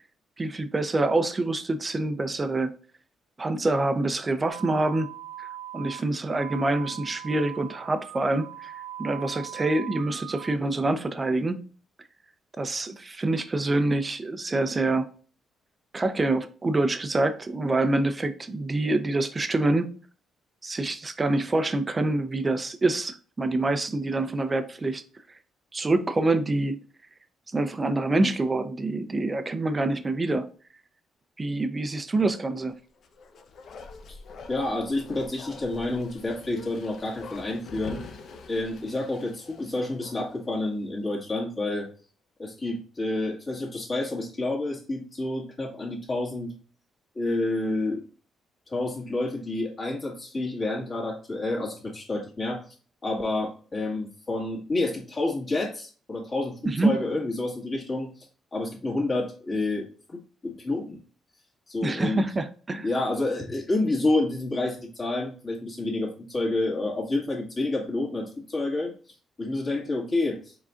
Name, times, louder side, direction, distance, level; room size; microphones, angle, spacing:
voice 1, 0.4-2.7 3.4-5.1 5.4-5.5 5.7-8.7 9.0-11.6 12.6-15.1 15.9-19.9 20.6-25.0 25.7-26.8 27.5-30.5 31.4-32.7 56.6-57.0 61.8-62.9, right 2 dB, 25° right, 0.6 m, -26 dB
sound 1, 4.5-10.6, right 11 dB, 85° right, 0.4 m, -40 dB
Bark, 33.0-40.5 40.9-41.0, left 4 dB, 60° left, 0.6 m, -45 dB
voice 2, 34.5-38.0 38.5-41.9 42.4-46.5 47.2-48.0 48.7-52.6 53.0-58.1 58.5-61.0 61.7-62.3 62.8-68.9 69.4-70.4, left 2 dB, 30° left, 2.0 m, -29 dB
4.9 x 4.0 x 2.4 m
cardioid pair, 90°, 0 cm